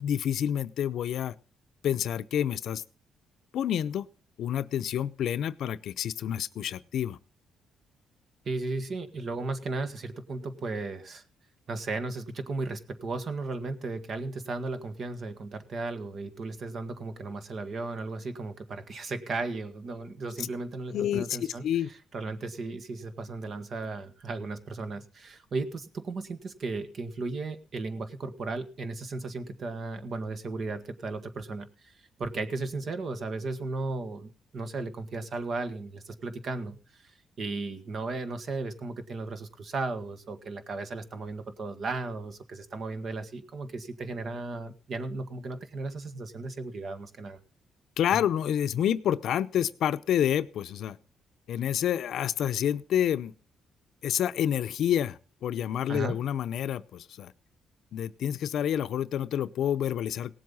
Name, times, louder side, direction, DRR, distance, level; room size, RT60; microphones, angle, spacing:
voice 1, 0.0-1.3 1.8-2.8 3.5-4.1 4.4-7.2 20.4-20.5 20.9-21.9 48.0-51.0 51.5-53.3 54.0-57.3 57.9-60.3, left 10 dB, 70° left, 13 dB, 0.6 m, -28 dB
voice 2, 8.5-11.2 11.7-31.9 32.2-47.4 55.9-56.2, right 3 dB, 50° right, 9 dB, 1.7 m, -35 dB
17.5 x 7.8 x 5.5 m, 0.37 s
cardioid pair, 90°, 0 cm